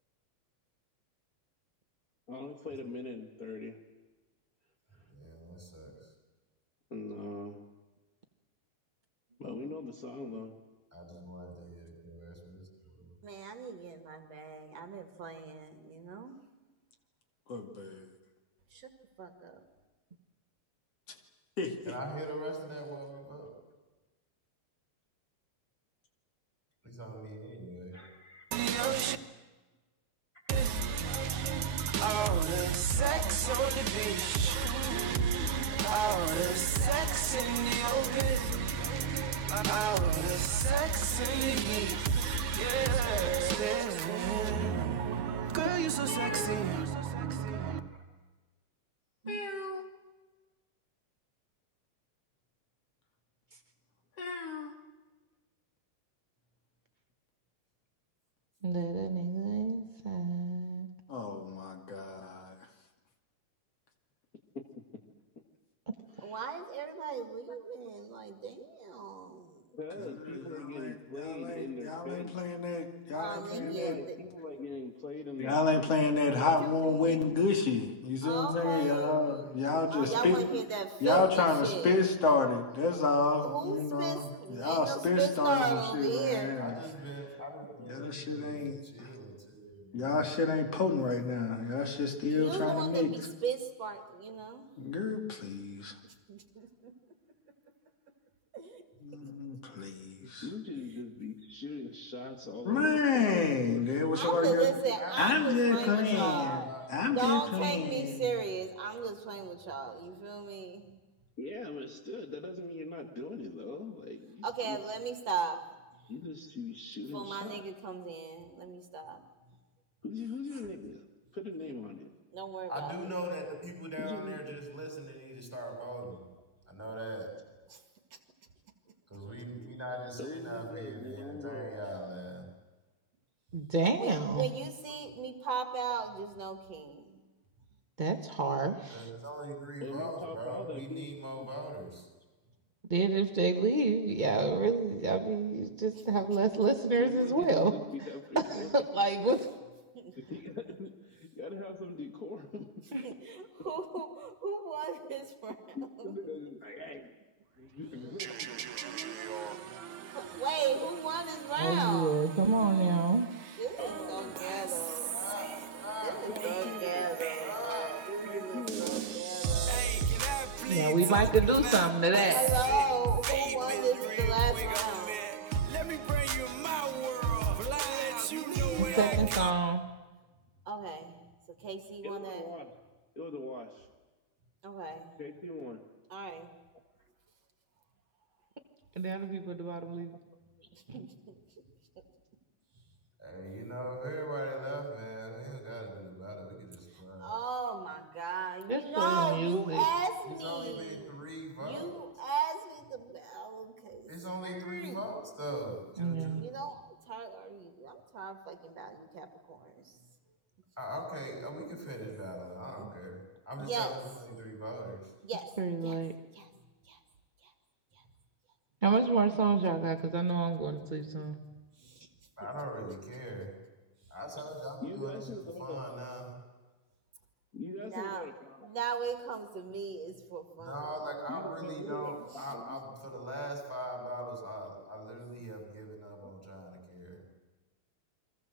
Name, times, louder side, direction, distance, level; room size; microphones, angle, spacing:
voice 1, 2.3-3.8 4.9-5.0 6.9-7.7 9.4-10.6 66.1-66.4 69.7-72.5 73.2-76.0 79.7-80.6 84.3-84.4 100.2-104.5 104.8-104.9 111.4-114.8 116.1-117.6 120.0-121.0 121.3-122.1 124.0-124.4 130.2-131.9 139.8-141.0 141.4-141.5 147.0-148.7 150.2-153.0 153.7-153.8 155.7-157.1 157.6-158.5 163.8-164.4 166.3-167.1 168.2-169.0 182.0-182.7 183.2-183.9 185.2-185.8 206.6-206.7 216.5-216.6 220.7-221.1 224.8-225.8 227.5-228.7 231.3-232.2 232.5-232.7 236.2-236.3, left 2 dB, 35° left, 2.1 m, -42 dB
voice 2, 5.1-6.1 10.9-13.1 21.8-23.6 26.8-28.4 35.5-37.0 37.3-37.9 38.2-38.4 38.7-39.5 46.8-48.0 86.6-90.3 103.6-104.1 105.0-107.9 108.4-108.9 109.2-110.0 110.3-110.4 122.7-126.2 126.7-127.4 129.1-132.4 138.9-142.1 164.9-166.3 167.1-167.9 193.2-197.3 200.2-202.0 204.1-206.5 210.8-215.1 222.4-223.6 224.1-226.4 230.6-237.2, right 1 dB, 5° right, 7.0 m, -42 dB
voice 3, 13.2-16.4 18.7-18.9 19.2-19.6 66.2-69.6 73.1-74.2 76.4-77.2 78.2-79.5 79.9-82.1 83.4-86.5 88.5-88.6 92.3-94.7 96.3-96.9 98.5-98.8 104.2-106.7 107.1-111.0 114.4-115.6 117.1-119.2 122.3-123.1 127.7-127.8 134.0-137.2 145.9-146.0 149.9-150.1 153.0-156.1 160.4-162.2 163.6-165.1 166.0-169.9 172.3-175.2 180.7-181.2 181.6-182.5 184.6-185.2 186.1-186.5 190.7-191.3 196.9-201.1 201.6-204.1 204.4-205.0 206.4-210.0 212.8-212.9 213.6-213.9 215.3-215.5 215.8-216.0 216.4-216.5 216.9-217.0 217.4-217.5 221.8-222.0 227.9-228.3 228.6-231.8, right 6 dB, 60° right, 3.0 m, -36 dB
voice 4, 17.5-18.1 21.6-21.9 46.1-46.6 49.3-49.8 54.2-54.7 61.1-62.5 70.2-74.0 75.4-80.4 81.0-86.7 87.9-89.1 89.9-93.1 94.8-96.0 99.0-100.5 102.6-104.7 105.2-106.6 106.9-108.2, left 4 dB, 55° left, 3.3 m, -30 dB
voice 5, 28.5-29.2 30.5-47.8 158.2-160.7 161.2-172.9 173.2-179.5, right 7 dB, 80° right, 2.7 m, -32 dB
voice 6, 58.6-60.9 133.5-134.5 138.0-139.0 142.9-147.7 148.3-149.5 152.9-153.0 161.6-163.3 170.7-172.4 178.8-179.8 188.9-190.2 190.9-191.0 198.7-199.8 206.0-206.4 215.6-216.1 218.8-221.4, right 4 dB, 40° right, 0.6 m, -29 dB
29.5 x 23.0 x 7.7 m
omnidirectional pair, 3.4 m